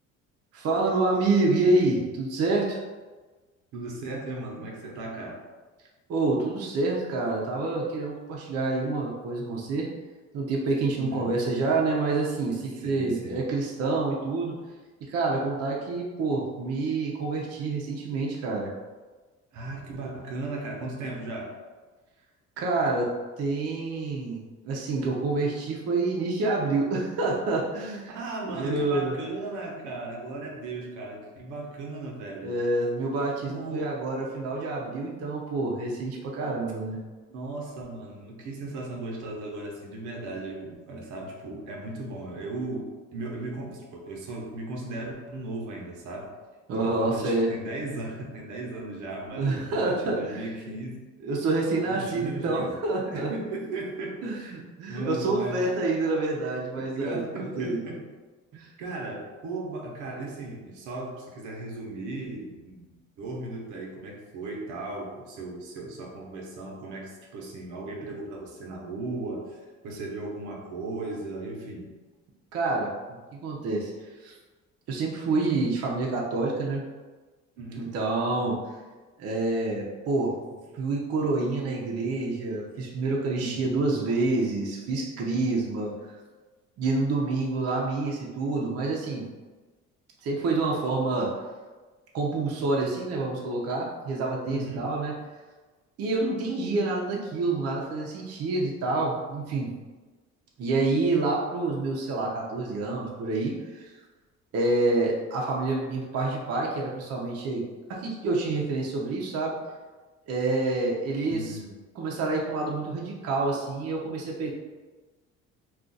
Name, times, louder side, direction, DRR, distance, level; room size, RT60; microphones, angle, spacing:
voice 1, 0.5-2.8 6.1-9.9 10.3-14.6 15.0-18.7 22.6-23.1 23.4-24.4 24.6-28.2 28.5-29.1 32.4-37.0 46.7-47.5 49.3-50.4 51.2-53.3 54.2-57.8 58.5-58.7 72.5-72.9 73.3-73.9 74.2-74.4 74.9-76.8 77.8-78.6 79.2-80.3 80.7-86.1 86.8-89.2 90.2-91.3 92.1-95.1 96.0-99.7 100.6-103.9 104.5-107.6 107.9-109.5 110.3-111.6 112.0-114.5, right 3 dB, 55° right, -3 dB, 0.6 m, -27 dB
voice 2, 3.7-5.4 10.9-11.3 12.8-13.4 19.5-21.6 28.1-32.5 33.4-34.0 37.3-46.3 46.8-51.0 51.9-52.7 53.0-54.5 54.9-55.7 56.8-58.0 58.8-71.9 77.6-78.0 83.4-83.8 94.5-94.9 111.3-111.7, right 2 dB, 85° right, -1 dB, 0.8 m, -36 dB
2.4 x 2.4 x 3.8 m, 1.3 s
cardioid pair, 120°, 29 cm